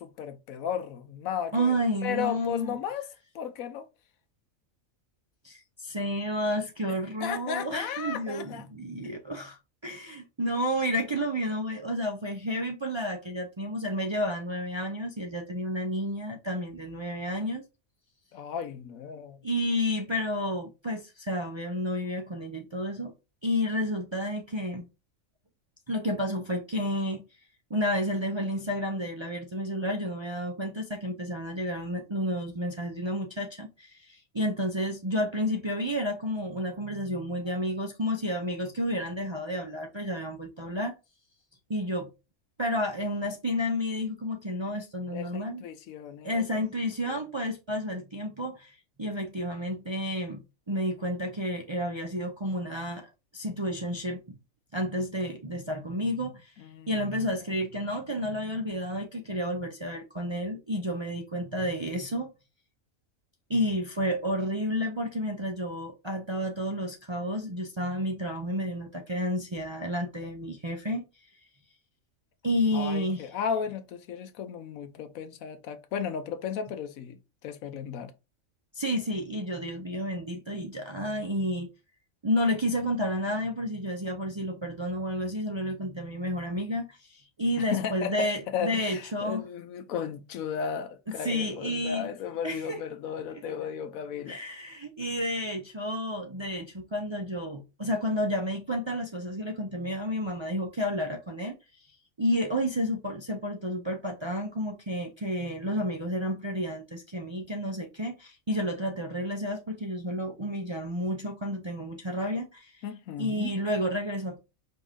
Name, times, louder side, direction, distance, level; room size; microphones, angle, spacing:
voice 1, 0.0-1.8 2.0-3.1 3.3-3.9 6.9-8.6 18.3-19.4 45.1-46.7 47.1-47.2 56.6-57.0 57.3-57.6 72.7-78.1 87.6-94.4 112.8-113.5, left 7 dB, 90° left, 1.1 m, -35 dB
voice 2, 1.5-2.8 5.4-17.6 19.4-23.1 23.4-24.9 25.9-27.2 27.7-40.9 41.7-42.1 42.6-45.6 46.2-48.7 49.0-54.4 54.7-56.5 56.9-62.3 63.5-71.0 72.4-73.3 78.7-81.7 82.2-89.5 91.1-92.1 92.4-92.8 93.5-93.9 94.3-101.5 102.2-112.7 113.2-114.4, equal, 35° right, 0.4 m, -31 dB
5.3 x 2.6 x 3.5 m
omnidirectional pair, 1.4 m